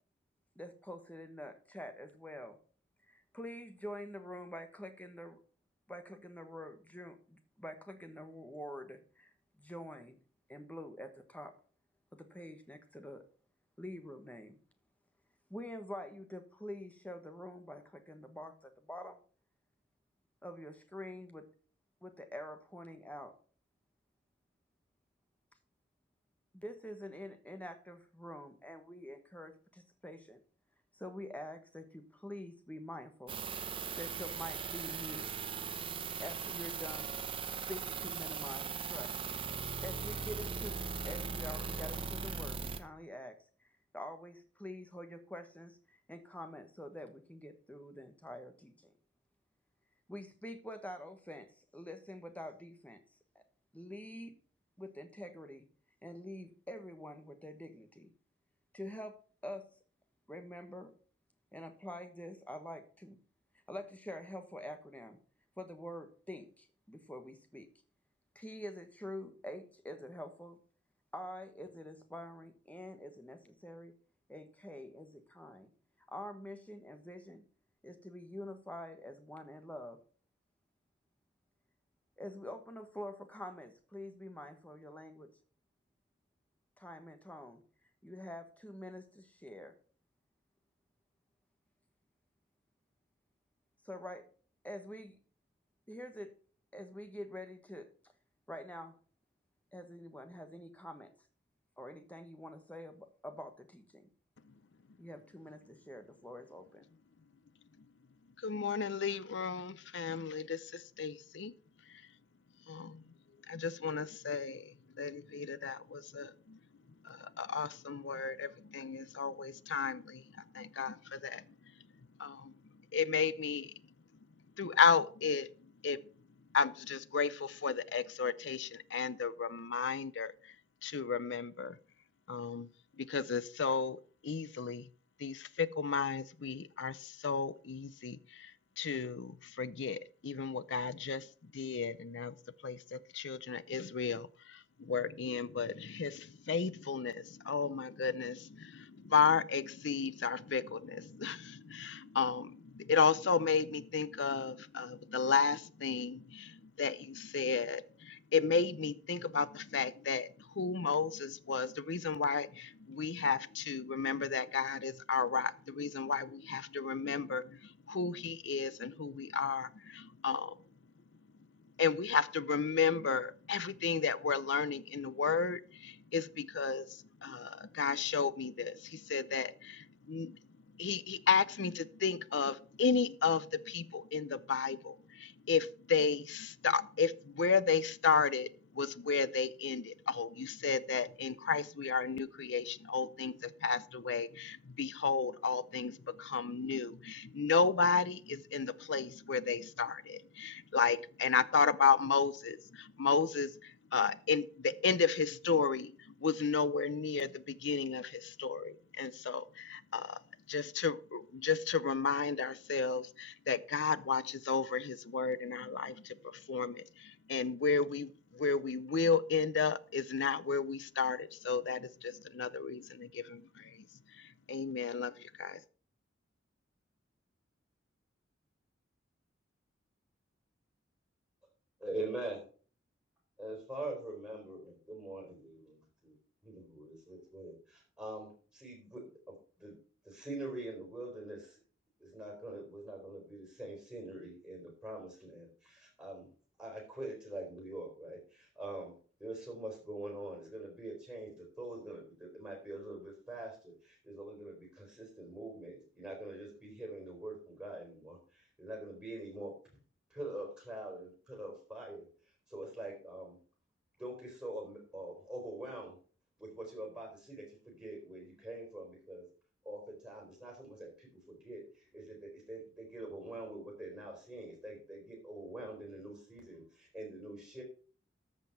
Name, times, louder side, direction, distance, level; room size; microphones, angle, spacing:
voice 1, 0.5-2.6 3.1-5.4 5.9-9.3 9.6-10.2 10.5-11.5 12.1-13.2 13.8-14.6 15.5-19.2 20.4-21.5 22.0-23.3 26.5-30.4 30.9-33.4 34.0-35.3 36.2-37.1 37.5-39.3 39.8-40.8 41.0-43.7 43.9-48.9 50.1-53.0 53.3-53.4 53.7-54.4 54.8-55.7 56.0-58.1 58.7-59.2 59.4-59.7 60.3-60.9 61.5-63.2 63.7-65.2 65.6-67.7 68.3-70.6 71.1-73.9 74.3-75.7 76.1-77.4 77.8-80.0 82.2-85.3 86.8-87.6 88.0-89.7 93.8-94.3 94.6-95.2 95.9-96.3 96.7-97.9 98.5-98.9 99.7-101.1 101.8-104.1 105.0-106.9, left 1 dB, 10° left, 1.3 m, -47 dB
sound 1, 33.3-42.8, right 6 dB, 30° right, 0.9 m, -39 dB
voice 2, 108.4-111.5 112.7-113.0 113.5-116.6 117.0-120.2 120.5-121.4 122.2-122.5 122.9-123.7 124.6-125.5 125.8-126.0 126.5-130.3 130.8-131.8 132.3-132.7 133.0-134.9 135.2-138.5 138.8-141.3 141.5-142.3 142.6-160.3 160.6-170.6 171.8-180.4 180.8-188.5 188.7-210.2 210.5-223.8 224.2-225.6, left 5 dB, 65° left, 0.5 m, -33 dB
voice 3, 231.8-232.4 233.4-236.2 236.4-239.0 239.3-239.8 240.0-241.6 242.0-246.3 246.6-248.9 249.2-259.5 260.1-262.1 262.5-263.4 264.0-266.0 266.4-269.2 269.6-277.6, right 1 dB, 10° right, 3.8 m, -44 dB
14.0 x 5.2 x 5.7 m
head